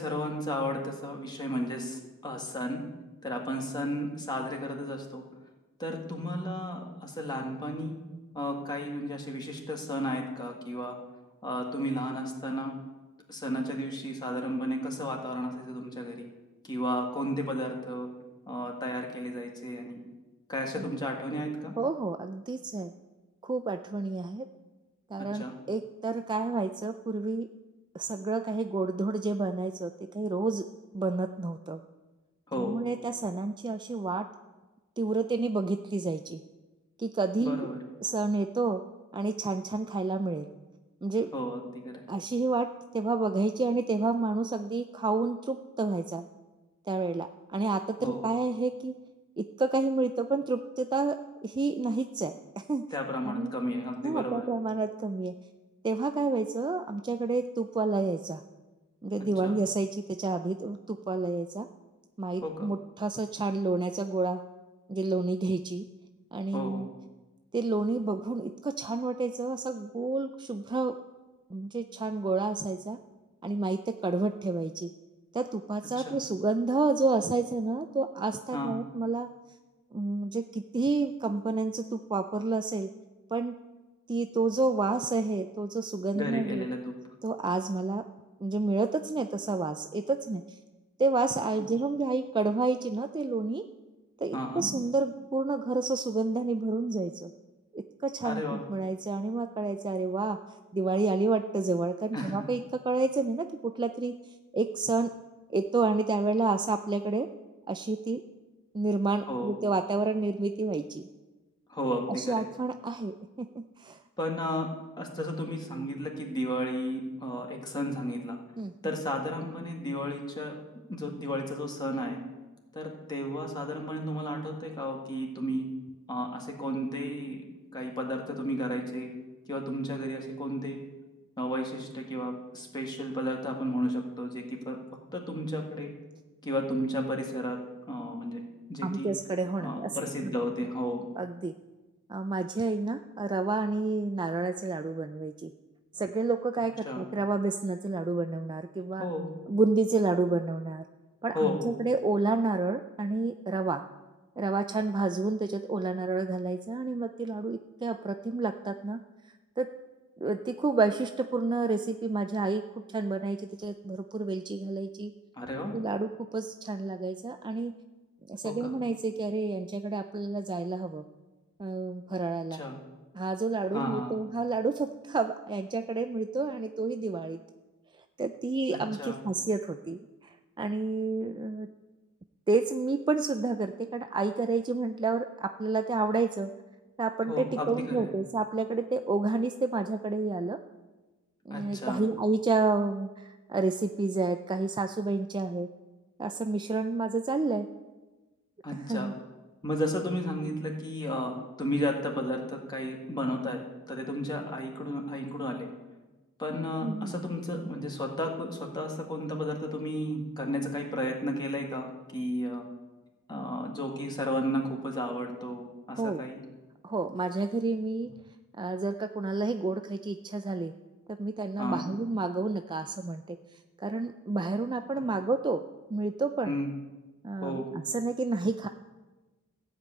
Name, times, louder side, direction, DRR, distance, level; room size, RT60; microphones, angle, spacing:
voice 1, 0.0-2.8 3.2-5.2 5.8-8.0 8.3-11.0 11.4-12.8 13.3-16.2 16.6-18.1 18.5-20.0 20.5-21.7 25.3-25.5 32.5-32.8 37.4-37.8 41.3-42.0 48.0-48.3 52.9-54.4 59.4-59.6 62.4-62.7 66.5-66.9 76.0-76.2 78.5-78.7 86.1-86.9 94.3-94.7 98.2-98.6 102.1-102.5 109.3-109.5 111.7-112.4 114.2-114.7 115.0-118.4 118.8-120.5 120.9-122.2 122.7-125.7 126.1-127.4 127.7-129.1 129.5-130.8 131.4-134.8 135.1-135.9 136.4-137.6 137.9-138.4 138.7-139.1 139.6-141.0 146.8-147.0 149.0-149.3 151.3-151.7 165.4-165.7 168.4-168.7 172.5-172.8 173.7-174.1 179.0-179.2 187.3-188.1 191.5-192.0 198.6-199.1 199.6-203.6 203.9-205.7 206.4-211.9 212.1-212.6 213.3-216.4 221.6-221.8 225.0-225.1 226.4-226.7 227.4-227.7, equal, 20° left, 2 dB, 1.6 m, -33 dB
voice 2, 21.8-22.9 23.4-24.5 25.1-27.5 27.9-30.6 30.9-31.8 32.5-34.3 35.0-36.4 37.0-37.7 38.0-38.8 39.1-40.5 41.0-41.3 42.1-42.7 42.9-46.2 46.9-48.9 49.4-52.8 53.2-53.5 54.0-55.3 55.8-58.4 59.0-61.7 62.2-64.4 64.9-65.9 66.3-66.9 67.5-70.9 71.5-73.0 73.4-74.9 75.3-79.3 79.9-82.9 83.3-83.6 84.1-86.7 87.2-88.0 88.4-90.6 91.0-93.7 94.2-97.3 97.7-100.4 100.7-104.1 104.5-105.1 105.5-107.3 107.7-108.2 108.7-111.1 112.1-114.0 118.6-118.7 138.8-140.3 141.2-141.5 142.1-145.5 145.9-149.1 149.5-150.9 151.2-153.8 154.4-159.0 159.6-159.7 160.2-162.6 162.9-165.1 165.7-167.7 168.3-171.0 171.6-172.6 173.1-177.4 178.2-181.7 182.5-186.5 187.0-190.6 191.5-195.7 196.2-197.7 198.7-199.1 206.8-207.2 215.9-216.2 216.8-218.1 218.6-220.7 221.2-223.4 223.8-225.6 225.9-226.6 227.2-228.7, right 3 dB, 20° right, 8 dB, 0.3 m, -30 dB
15.0 x 5.2 x 8.5 m, 1.2 s
head